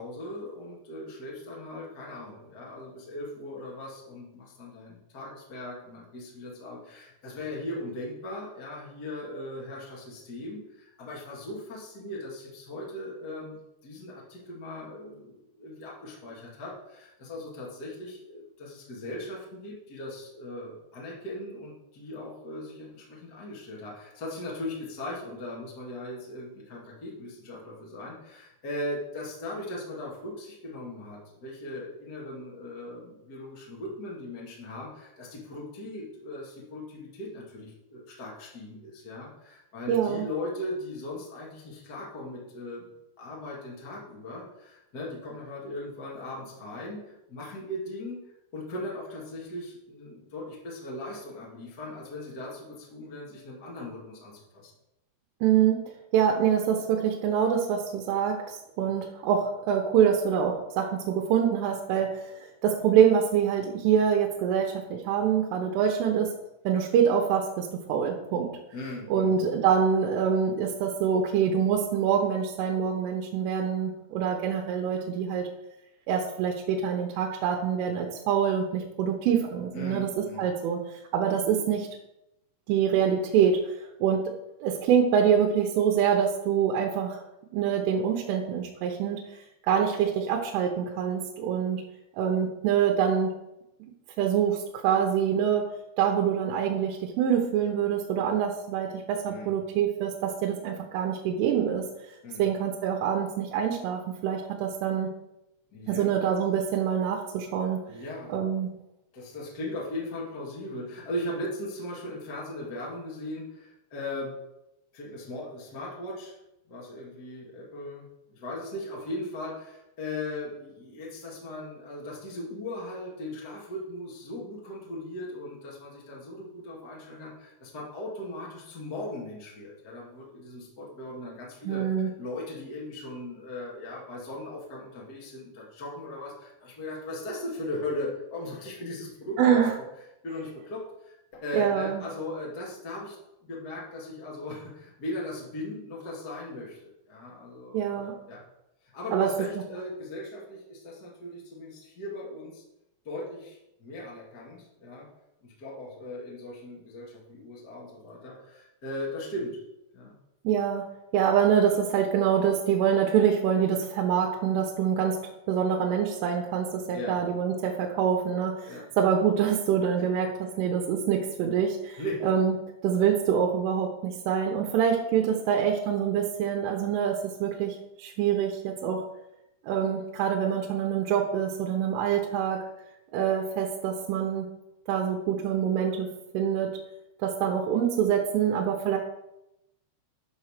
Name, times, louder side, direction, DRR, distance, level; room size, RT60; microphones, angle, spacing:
voice 1, 0.0-42.9 43.2-48.2 48.5-54.7 68.7-69.4 79.7-80.5 99.3-99.5 102.2-102.4 105.7-106.1 107.9-108.4 109.1-114.3 114.9-116.4 116.7-139.7 140.2-143.2 143.4-148.4 148.8-152.6 153.0-155.1 155.4-159.6 159.9-160.1 166.9-167.1 168.7-168.8 172.0-172.3, left 1 dB, 45° left, -4 dB, 1.3 m, -38 dB
voice 2, 39.9-40.3 55.4-55.8 56.1-66.3 66.7-68.5 69.1-75.5 76.1-81.9 82.7-84.2 84.6-87.2 87.5-89.2 89.6-91.8 92.1-93.3 94.2-95.7 96.0-101.8 102.4-105.1 105.9-107.8 108.3-108.7 131.7-132.1 139.4-139.7 141.5-142.0 147.7-148.1 149.1-149.6 160.5-160.9 161.1-172.6 172.8-179.0 179.6-182.6 183.1-184.5 184.9-186.1 186.3-186.7 187.2-189.0, right 8 dB, 85° right, 2 dB, 3.5 m, -25 dB
9.5 x 5.5 x 6.6 m, 0.88 s
omnidirectional pair, 5.7 m